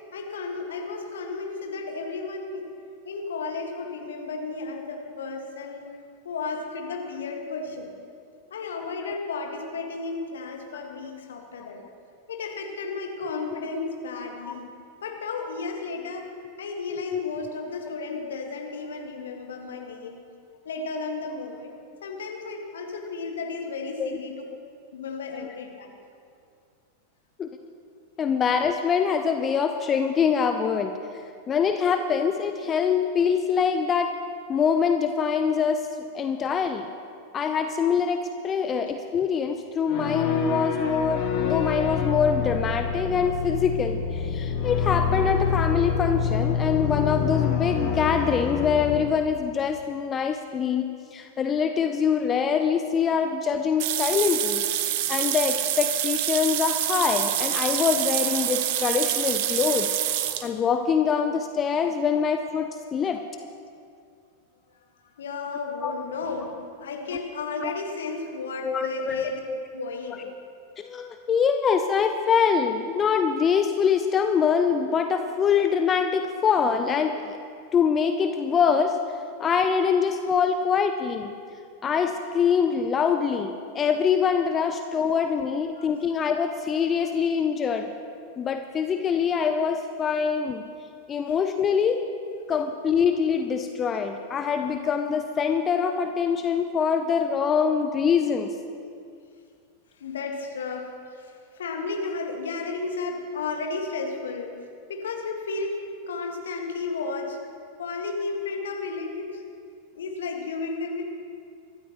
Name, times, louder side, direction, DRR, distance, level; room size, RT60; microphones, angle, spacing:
voice 1, 0.1-2.7 3.1-5.9 6.3-7.9 8.5-11.8 12.3-14.7 15.0-16.3 16.6-20.2 20.7-21.7 22.0-24.4 24.9-26.0 65.0-69.4 69.7-70.3 85.7-86.1 100.0-104.5 104.9-107.4 107.8-109.4 109.9-111.0, left 4 dB, 65° left, 2 dB, 1.8 m, -33 dB
voice 2, 28.2-31.0 31.5-34.1 34.5-35.9 36.1-36.9 37.3-59.9 60.4-63.2 65.8-65.9 67.6-67.7 68.6-69.6 70.1-70.3 70.8-77.4 77.7-79.0 79.4-81.4 81.8-87.9 88.4-90.6 91.1-92.1 92.5-98.6, left 6 dB, 25° left, 6 dB, 0.6 m, -24 dB
sound 1, 39.9-49.0, left 6 dB, 45° left, 1.6 m, -26 dB
sound 2, 53.8-60.5, right 12 dB, 50° right, 0.8 m, -26 dB
24.0 x 13.0 x 3.1 m, 2.3 s
figure-of-eight pair, 90°, 0 cm